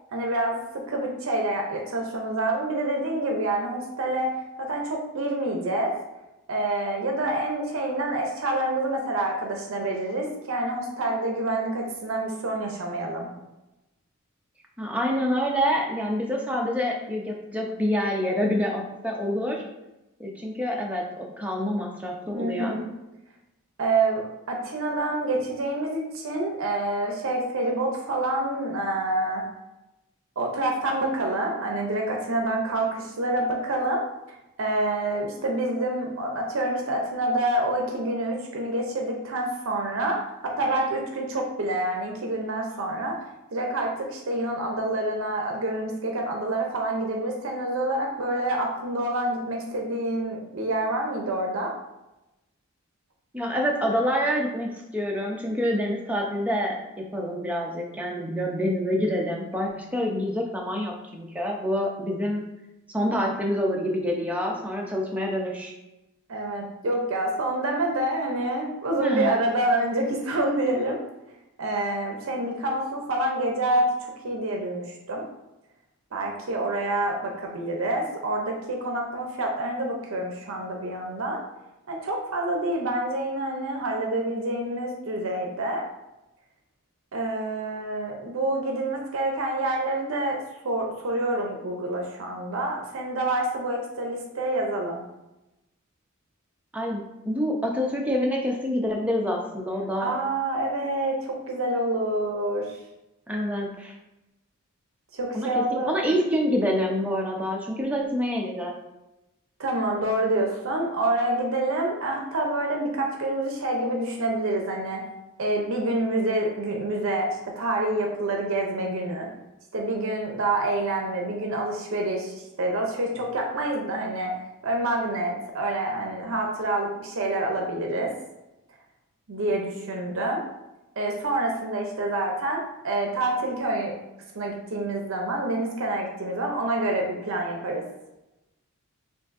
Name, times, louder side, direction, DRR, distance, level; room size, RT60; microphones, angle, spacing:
voice 1, 0.1-4.3 4.6-5.9 6.5-13.3 22.3-22.9 23.8-29.4 30.4-43.3 43.5-51.7 66.3-71.0 71.6-75.2 76.1-81.4 81.9-85.8 87.1-90.4 90.6-95.0 100.0-102.7 105.1-105.9 109.6-115.0 115.4-119.3 119.7-124.3 124.6-128.1 129.3-130.4 131.0-133.9 134.3-137.8, right 1 dB, 65° right, 1 dB, 0.6 m, -27 dB
voice 2, 14.8-19.6 20.2-22.8 53.3-62.4 62.9-65.7 69.0-69.4 96.7-100.1 103.3-103.9 105.3-108.7, equal, 5° right, -1 dB, 0.5 m, -27 dB
6.3 x 2.6 x 2.5 m, 0.95 s
head